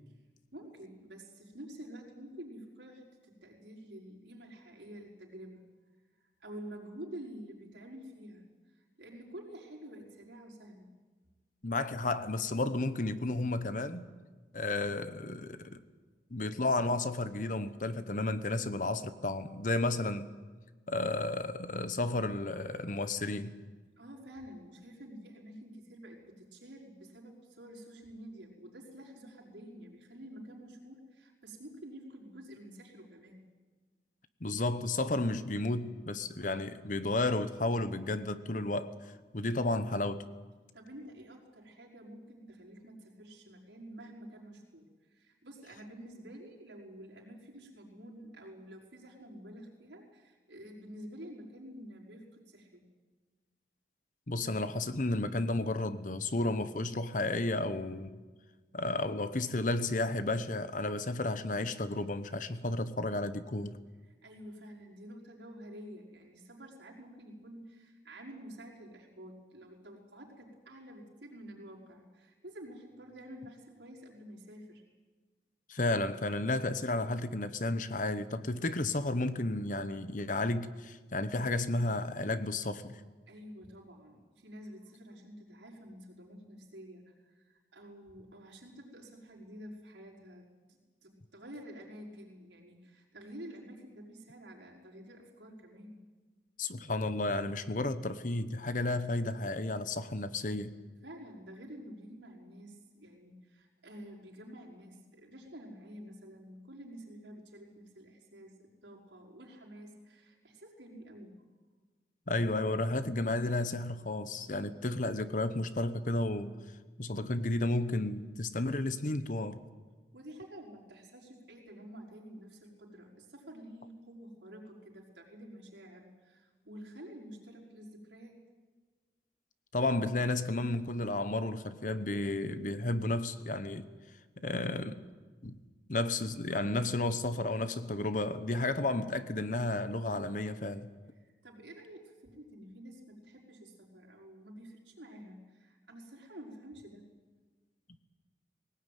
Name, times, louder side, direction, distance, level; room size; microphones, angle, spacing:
voice 1, 0.5-5.6 6.4-8.4 8.7-10.9 24.0-33.4 40.7-52.8 64.2-74.8 83.3-96.0 101.0-111.4 120.1-128.4 141.4-147.1, equal, 80° right, 5.3 m, -49 dB
voice 2, 11.6-14.1 14.5-15.8 16.3-20.3 20.9-23.5 34.4-38.9 39.3-40.2 54.3-58.1 58.7-63.8 75.7-83.0 96.6-100.7 112.3-116.6 117.0-119.6 129.7-133.9 134.4-135.0 135.4-135.6 135.9-140.9, left 2 dB, 45° left, 1.0 m, -32 dB
20.0 x 18.5 x 9.3 m
head